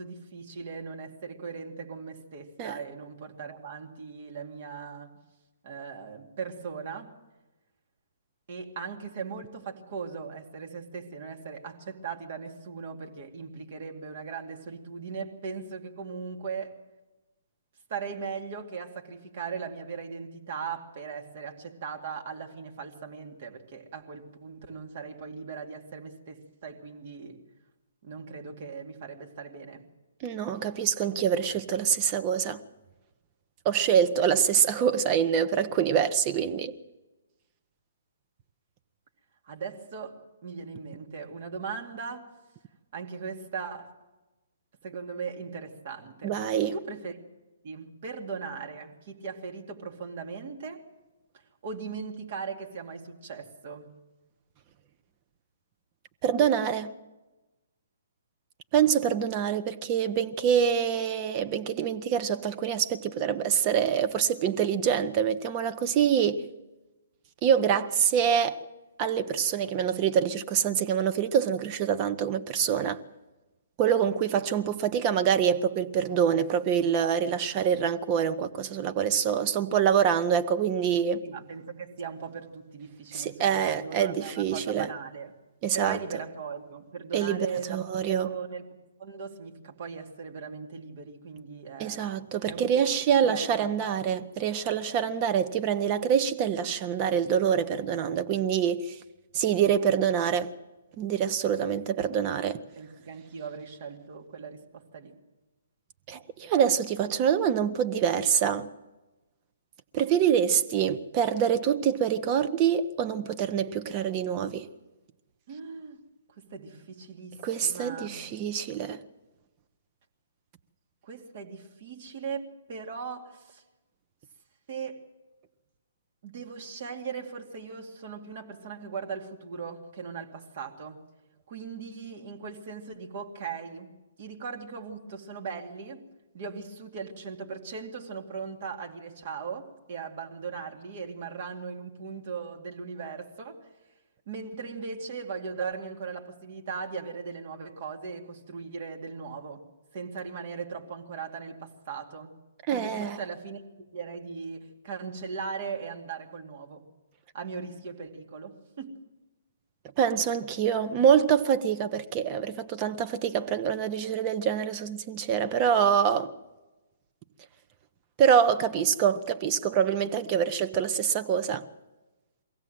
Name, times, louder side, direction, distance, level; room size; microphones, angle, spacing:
voice 1, 0.0-5.1 5.6-7.2 8.5-16.8 17.9-27.4 28.0-29.9 39.4-42.3 42.9-43.9 44.8-46.4 46.7-47.2 47.6-50.9 51.6-53.9 81.2-85.3 85.7-92.1 92.5-92.7 93.2-94.0 102.8-105.2 115.5-116.1 116.4-118.3 121.0-123.6 124.7-125.1 126.2-131.0 131.5-136.0 136.3-143.7 144.3-149.6 149.9-152.4 152.7-153.6 153.9-156.8 157.3-159.0, right 5 dB, 50° right, 2.5 m, -38 dB
voice 2, 30.2-32.6 33.6-36.7 46.2-46.7 56.2-56.9 58.7-66.4 67.4-68.6 69.0-73.0 73.8-81.2 83.1-84.9 85.6-86.0 87.1-88.3 91.8-99.0 99.3-100.5 101.0-102.6 106.1-108.7 109.9-114.7 117.4-119.0 152.7-153.2 160.0-166.3 168.2-171.6, right 8 dB, 30° right, 1.0 m, -25 dB
23.0 x 16.0 x 7.8 m
figure-of-eight pair, 130°, 0 cm